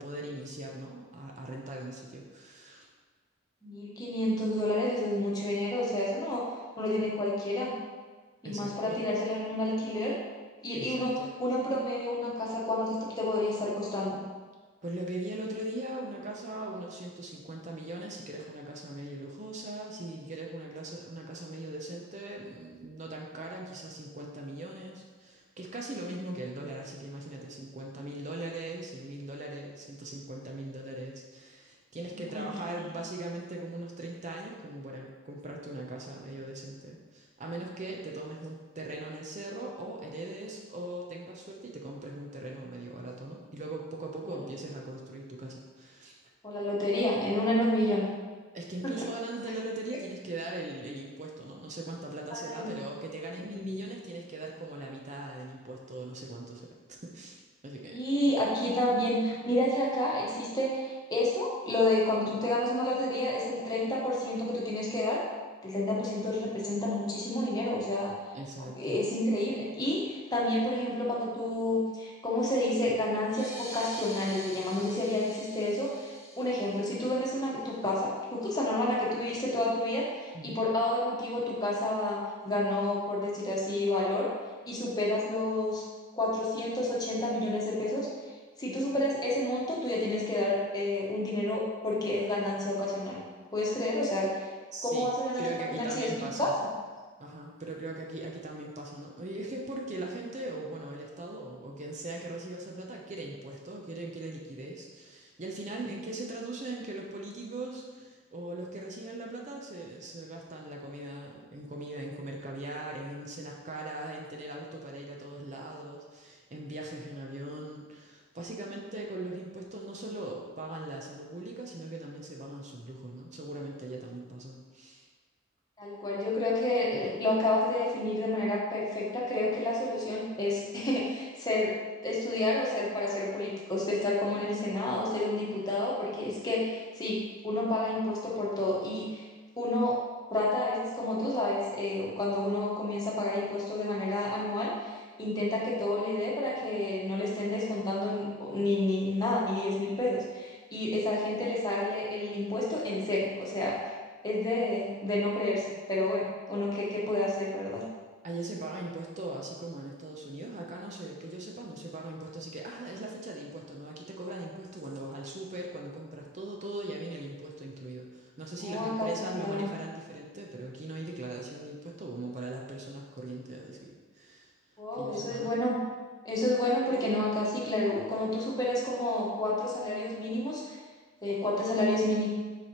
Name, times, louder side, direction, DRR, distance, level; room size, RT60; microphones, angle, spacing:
voice 1, 0.0-2.9 8.4-9.0 10.7-11.3 14.8-46.2 48.5-58.0 68.3-69.0 80.3-80.6 94.7-95.1 95.4-96.5 97.2-125.1 158.2-174.5 174.9-175.5, right 2 dB, 40° right, 0 dB, 0.6 m, -40 dB
voice 2, 3.6-6.5 6.8-7.7 8.4-10.2 10.6-14.2 32.1-32.7 44.3-44.4 46.4-48.1 48.8-49.1 52.3-52.7 53.4-53.8 57.8-65.2 65.6-68.1 68.7-84.3 84.7-85.8 86.1-88.1 88.6-93.2 93.5-94.5 94.8-96.7 125.8-131.8 132.0-139.2 139.6-140.0 140.3-154.0 154.2-157.8 168.6-169.1 169.4-169.7 174.8-175.7 176.2-180.8 181.2-182.3, left 1 dB, 20° left, -5 dB, 1.2 m, -30 dB
sound 1, 73.2-78.3, left 1 dB, 10° right, 1.9 m, -47 dB
6.9 x 4.9 x 3.0 m, 1.4 s
head